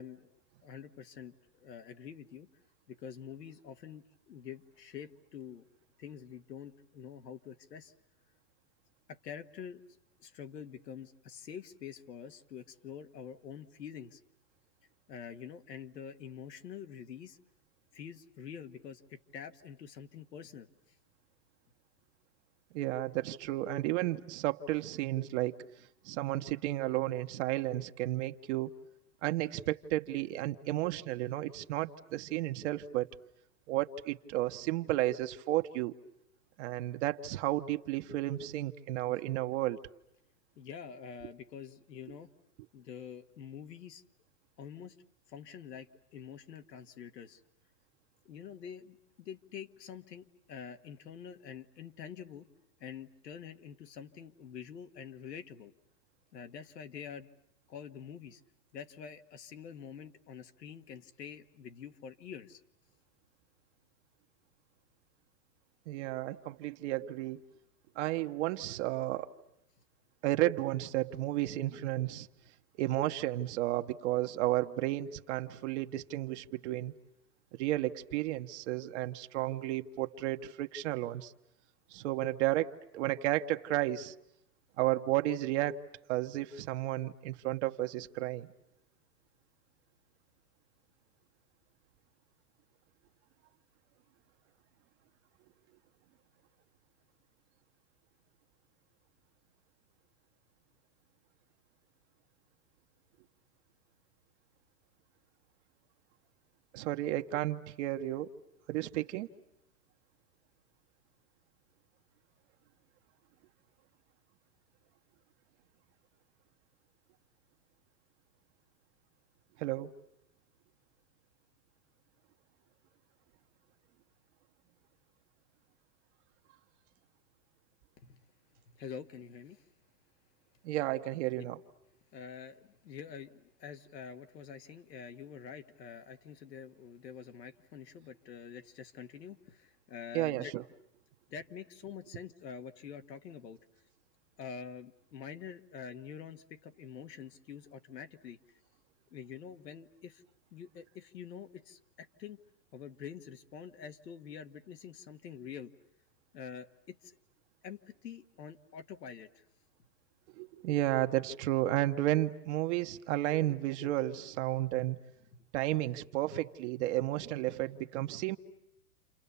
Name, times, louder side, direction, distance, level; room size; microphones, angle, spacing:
voice 1, 0.0-2.5 2.9-5.6 6.0-7.9 9.1-9.8 10.2-14.2 15.1-17.4 17.9-20.7 40.6-42.3 42.7-44.0 44.6-45.0 45.3-47.4 48.3-52.5 52.8-55.7 56.3-57.3 57.7-58.4 58.7-62.6 128.0-128.2 128.7-129.7 132.1-140.5 141.3-143.6 144.4-148.4 149.1-150.2 150.5-152.4 152.7-155.7 156.3-157.1 157.6-159.4 165.3-165.5, left 7 dB, 80° left, 1.7 m, -47 dB
voice 2, 22.7-25.6 26.0-28.7 29.2-33.1 33.7-35.9 36.6-39.8 65.9-67.4 67.9-69.3 70.2-72.3 72.8-76.9 77.6-81.3 81.9-84.1 84.8-85.8 86.1-88.5 106.7-108.3 108.7-109.3 119.6-119.9 130.6-131.6 140.1-140.6 160.4-165.0 165.5-168.4, right 15 dB, 45° right, 1.2 m, -32 dB
29.5 x 28.0 x 6.9 m
hypercardioid pair, 130°, 48 cm